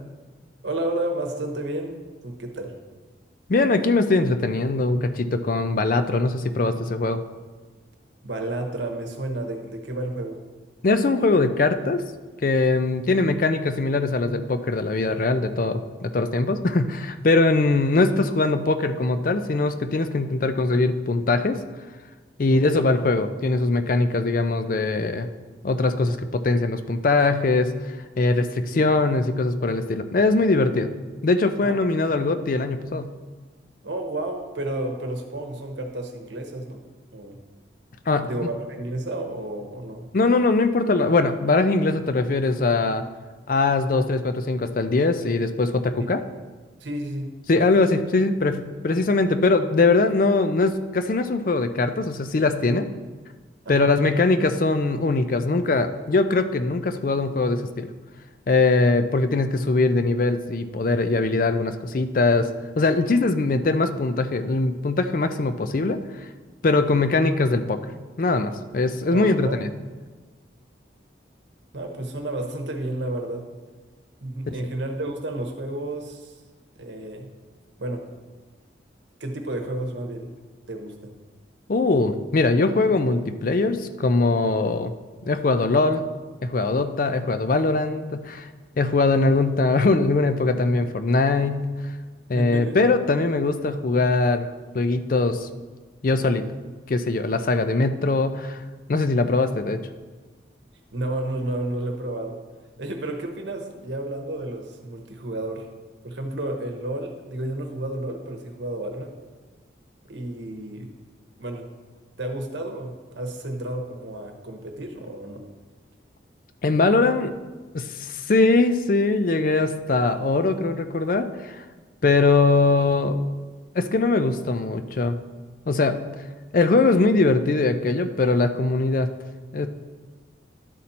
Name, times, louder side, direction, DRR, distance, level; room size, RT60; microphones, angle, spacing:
voice 1, 0.6-2.0 2.2-2.8 8.2-10.4 22.5-22.9 31.6-31.7 33.8-36.8 37.1-37.4 38.2-40.1 46.8-47.3 53.6-54.2 69.1-69.5 71.7-73.5 74.2-76.3 76.8-77.3 77.8-78.0 79.2-80.3 80.7-81.1 92.3-92.8 100.9-102.4 102.8-105.7 106.0-109.1 110.1-110.9 111.4-111.7 112.2-115.4, right 1 dB, 75° right, 3 dB, 1.0 m, -31 dB
voice 2, 3.5-7.2 10.8-12.0 12.4-21.6 22.4-25.3 25.6-30.9 31.2-33.1 38.1-38.3 40.1-43.0 43.5-46.2 47.5-52.9 53.7-57.9 58.5-62.5 62.8-66.0 66.6-67.8 68.2-69.7 74.5-74.6 81.7-84.9 85.2-86.0 86.4-88.5 88.8-91.7 92.3-94.5 94.7-95.5 96.0-96.4 96.9-98.6 98.9-99.8 116.6-117.3 117.7-121.6 122.0-123.2 123.7-125.2 125.7-126.0 126.5-129.1 129.5-129.7, left 3 dB, 45° left, 9 dB, 0.4 m, -21 dB
11.5 x 4.2 x 4.2 m, 1.3 s
head